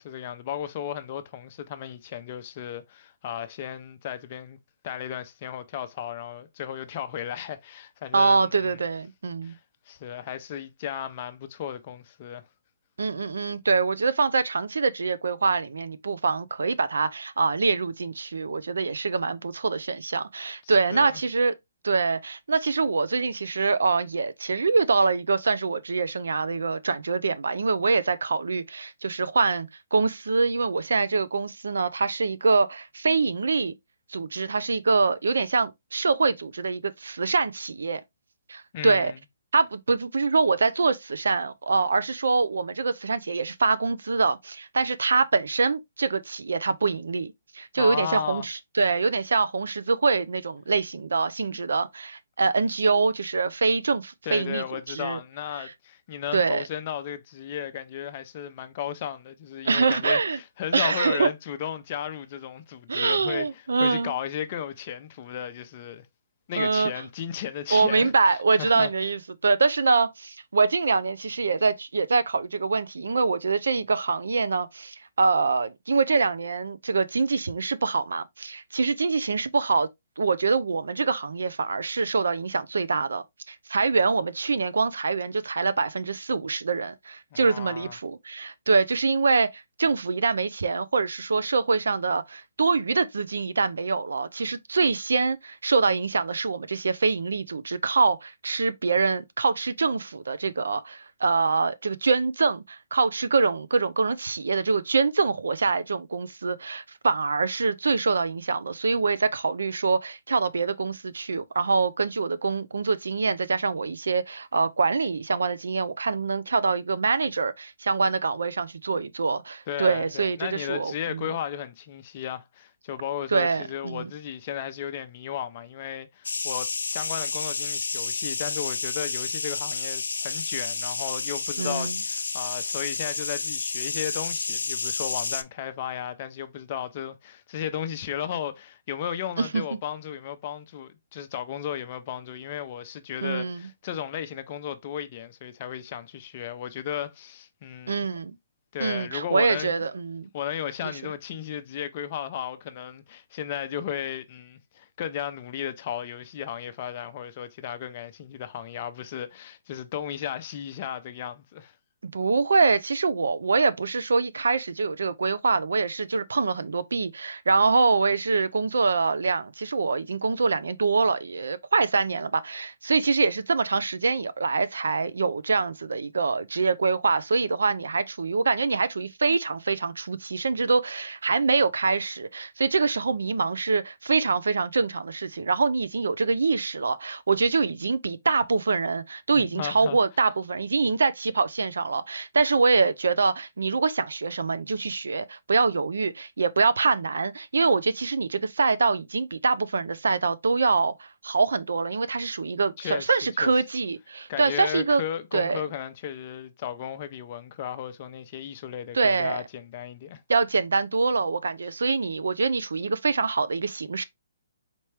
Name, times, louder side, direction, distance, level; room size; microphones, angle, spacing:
voice 1, 0.0-4.6 4.8-8.8 9.4-9.6 9.9-12.4 20.9-21.2 38.7-39.2 47.8-48.5 54.3-66.1 66.5-68.1 68.6-68.9 87.3-87.9 119.7-148.0 148.7-149.7 150.3-161.7 189.3-190.0 202.8-203.1 203.4-203.5 204.3-210.2, left 10 dB, 35° left, 0.6 m, -34 dB
voice 2, 8.1-9.5 13.0-21.6 21.8-33.7 34.1-38.0 38.5-39.1 39.5-55.2 55.6-55.7 56.3-56.7 59.6-60.4 60.7-61.3 62.9-64.1 66.6-66.9 67.7-79.9 80.2-121.2 123.3-124.1 131.6-132.0 139.4-139.6 143.2-143.7 147.9-148.4 148.8-150.3 150.8-150.9 162.0-205.0 205.3-205.6 208.9-209.4 210.3-214.0, right 4 dB, 85° right, 0.5 m, -24 dB
sound 1, 126.2-135.4, left 4 dB, 90° left, 0.5 m, -30 dB
4.4 x 3.0 x 3.2 m
hypercardioid pair, 160°, 0 cm